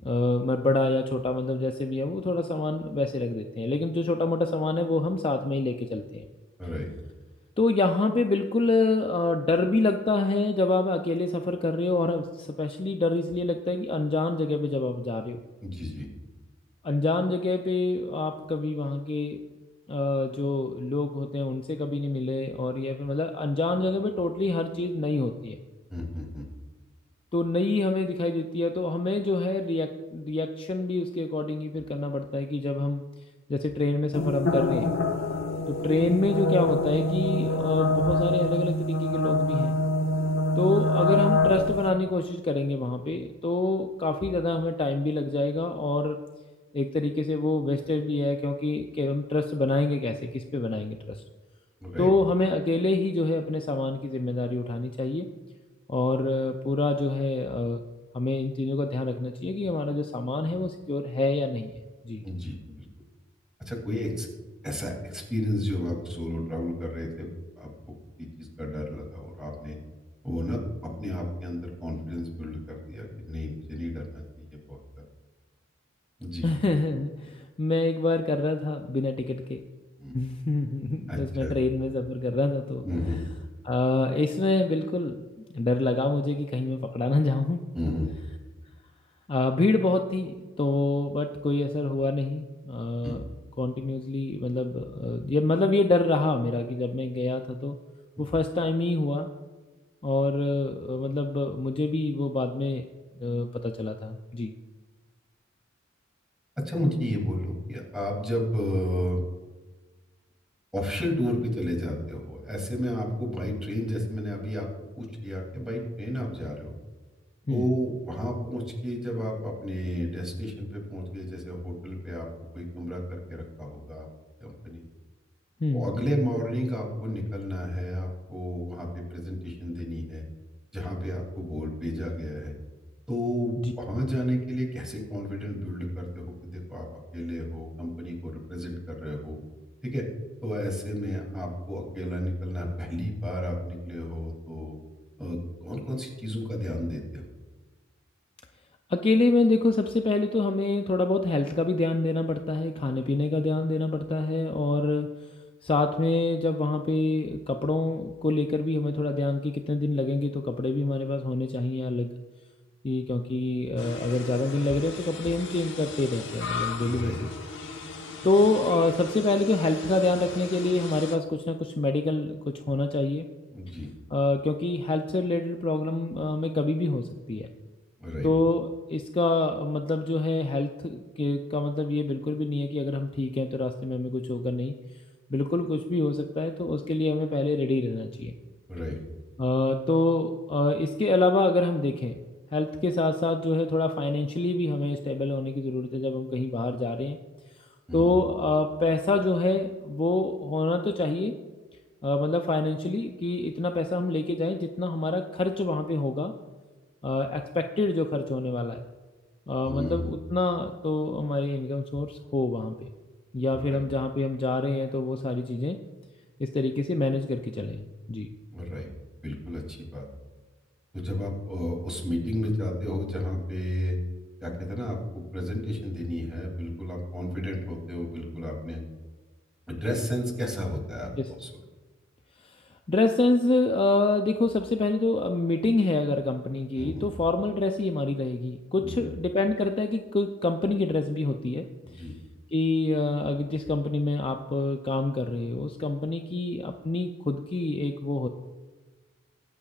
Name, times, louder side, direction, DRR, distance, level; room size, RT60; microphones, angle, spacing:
voice 1, 0.0-6.3 7.6-15.4 16.8-19.4 19.9-25.6 27.3-33.0 33.5-34.9 35.7-39.8 40.6-46.2 46.7-51.2 52.0-55.3 55.9-57.8 58.1-61.7 62.0-62.2 76.4-79.6 80.1-82.8 83.6-87.7 89.3-93.2 93.6-97.8 98.2-99.3 100.0-102.9 103.2-104.5 117.5-117.6 125.6-125.9 148.9-155.1 155.6-162.2 162.8-167.1 168.2-173.3 174.1-177.5 178.2-184.7 185.3-188.3 189.4-192.2 192.5-197.2 197.9-201.3 202.0-206.3 207.0-208.8 209.5-212.8 213.3-215.8 216.4-218.4 231.2-231.3 232.4-232.5 232.9-241.7 242.5-248.3, left 2 dB, 30° left, 5 dB, 0.4 m, -26 dB
voice 2, 15.6-16.1 25.9-26.5 51.8-52.1 62.2-62.9 63.6-64.3 64.6-67.7 68.2-69.8 70.2-75.0 76.2-76.5 80.0-80.1 81.1-81.5 82.8-83.2 87.7-88.1 93.0-93.2 98.2-98.3 106.6-109.2 110.7-114.7 115.0-116.7 117.5-122.3 122.5-124.1 124.4-124.8 125.7-130.2 130.7-132.5 133.1-139.4 139.8-140.0 140.4-144.8 145.2-145.4 145.6-147.2 166.9-167.2 173.5-173.9 178.0-178.3 188.7-189.0 197.9-198.2 209.6-210.1 213.5-213.8 218.5-218.9 219.2-220.1 220.9-224.0 224.4-228.8 229.7-231.5 236.8-237.1 238.8-239.1 242.0-242.1, left 1 dB, 5° right, -1 dB, 2.8 m, -32 dB
sound 1, 34.1-41.9, left 2 dB, 90° left, 1.0 m, -25 dB
sound 2, 163.8-171.2, left 4 dB, 65° left, 1.1 m, -38 dB
23.0 x 8.5 x 2.4 m, 1.3 s
head